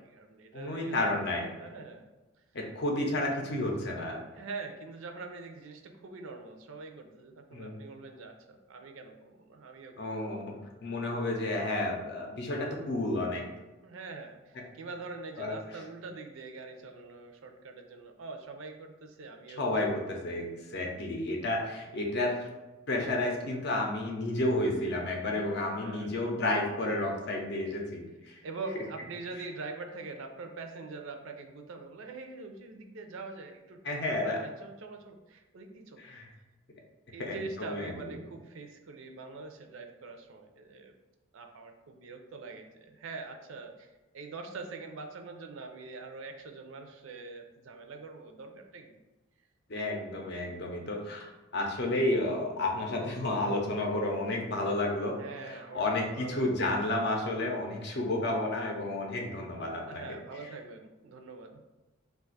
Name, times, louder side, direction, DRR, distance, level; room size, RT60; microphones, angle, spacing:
voice 1, 0.0-1.0 1.6-2.0 4.4-10.1 13.8-19.6 25.8-26.3 28.4-36.0 37.1-40.9 41.3-43.9 44.1-49.0 55.2-56.7 59.9-61.6, right 3 dB, 75° right, 5 dB, 0.4 m, -44 dB
voice 2, 0.5-1.5 2.5-4.2 7.5-7.7 10.0-10.6 10.8-13.4 15.4-15.5 19.6-22.5 22.9-28.4 33.8-34.4 36.0-36.3 37.2-38.0 49.7-55.2 55.5-60.0, left 2 dB, 55° left, 1 dB, 0.6 m, -31 dB
2.4 x 2.3 x 3.9 m, 1.1 s
head